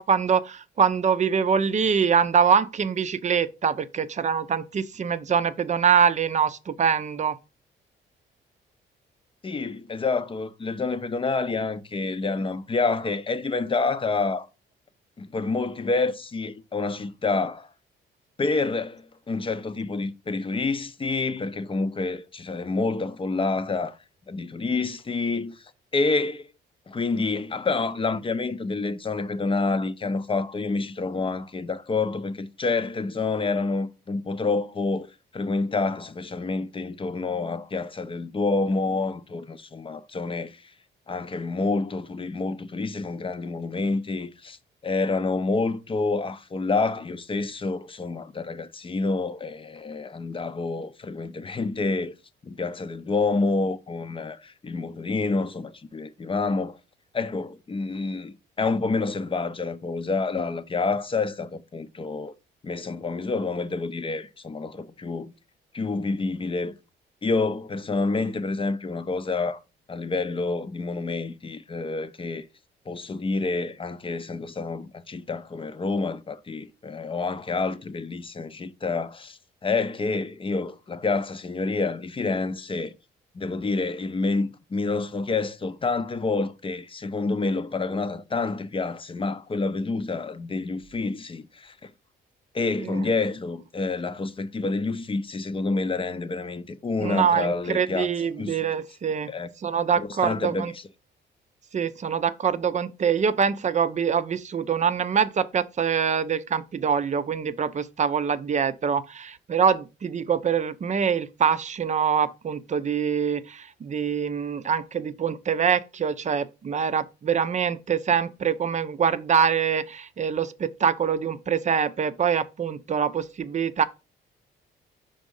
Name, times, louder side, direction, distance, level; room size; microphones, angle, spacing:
voice 1, 0.0-7.4 92.8-93.0 97.0-99.3 99.6-100.7 101.7-123.8, right 7 dB, 35° right, 0.5 m, -24 dB
voice 2, 9.4-14.5 15.2-17.7 18.4-24.0 24.3-26.5 26.9-40.7 41.1-44.6 44.8-52.1 52.4-56.8 57.1-62.3 62.6-65.3 65.7-66.7 67.2-69.6 69.9-72.4 72.9-82.9 83.3-91.9 92.5-98.6 99.3-99.5 100.0-100.9, left 3 dB, 25° left, 0.6 m, -28 dB
5.2 x 3.6 x 5.3 m
cardioid pair, 90°, 20 cm